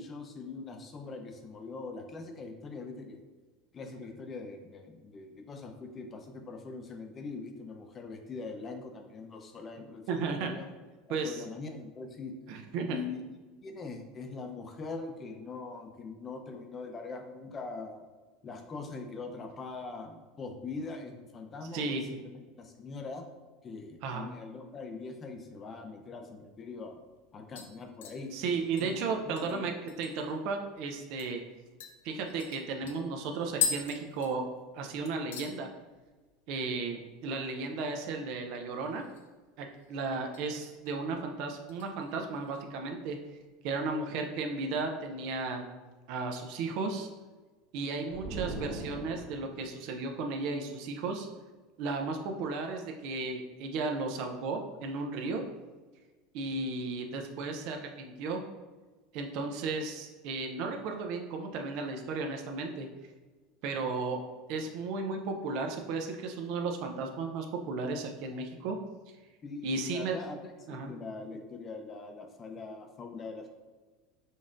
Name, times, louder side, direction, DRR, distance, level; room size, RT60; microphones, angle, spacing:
voice 1, 0.0-3.3 3.7-10.7 11.1-12.3 12.9-18.0 18.4-23.2 23.6-27.0 27.3-28.3 28.8-30.0 69.4-73.5, left 4 dB, 30° left, 4 dB, 0.5 m, -42 dB
voice 2, 10.1-10.5 11.1-11.4 12.5-13.0 21.7-22.0 24.0-24.3 28.3-29.7 30.0-31.4 32.0-34.5 34.7-35.7 36.5-39.1 39.6-43.2 43.6-45.7 46.1-47.1 47.7-51.3 51.8-55.4 56.3-58.4 59.1-62.9 63.6-64.2 64.5-68.8 69.6-70.2 70.7-70.9, right 4 dB, 65° right, 3 dB, 0.5 m, -34 dB
sound 1, 26.5-26.6 26.9-27.2 27.6-30.4 30.7-30.8 31.2-31.3 31.8-34.8 35.0-35.6 35.9-36.3 36.6-36.7 38.8-39.4 39.7-40.4 40.8-41.1 41.7-42.6 42.9-43.0, left 7 dB, 85° left, 0.5 m, -39 dB
sound 2, 48.1-49.7, right 2 dB, 40° right, 0.9 m, -39 dB
5.3 x 2.6 x 2.5 m, 1.3 s
supercardioid pair, 110°, 0 cm